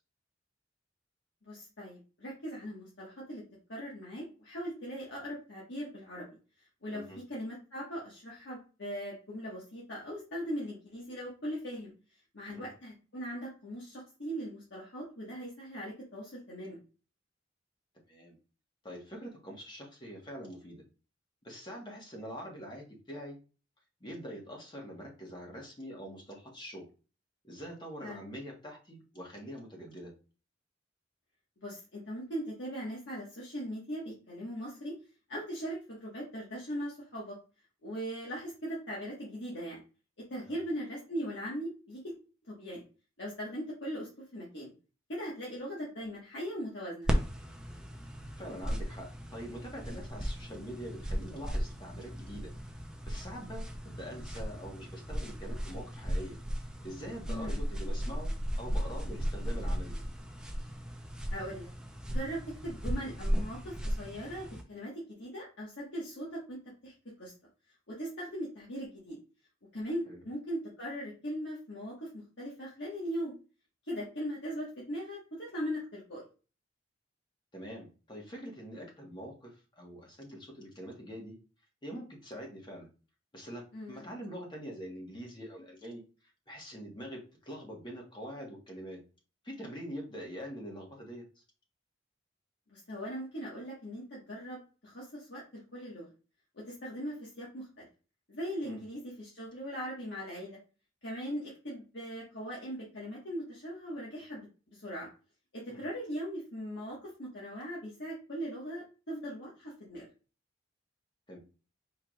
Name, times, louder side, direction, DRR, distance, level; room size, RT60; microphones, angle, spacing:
voice 1, 1.4-3.4 3.7-6.3 6.6-11.9 12.3-16.8 28.0-28.2 31.6-34.9 35.3-37.4 37.8-39.8 40.3-42.1 42.5-42.8 43.2-44.7 45.1-47.1 57.3-57.6 61.3-61.7 62.1-67.3 67.9-69.2 69.7-73.3 73.8-76.2 83.7-84.1 92.7-96.0 96.5-97.8 98.3-100.6 101.0-104.5 104.7-105.1 105.5-110.1, equal, 65° left, -5 dB, 1.4 m, -40 dB
voice 2, 18.8-20.8 21.4-23.4 24.0-26.8 27.4-30.1 40.4-40.6 48.4-52.5 53.1-56.3 56.8-59.9 70.1-70.2 77.5-81.3 81.8-82.9 83.3-86.0 86.5-89.0 89.4-91.2 98.6-98.8 105.7-105.8 111.3-111.4, equal, 25° left, -1 dB, 1.4 m, -44 dB
sound 1, 47.1-64.6, equal, 5° right, 0.6 m, -36 dB
4.7 x 4.6 x 2.4 m, 0.35 s
head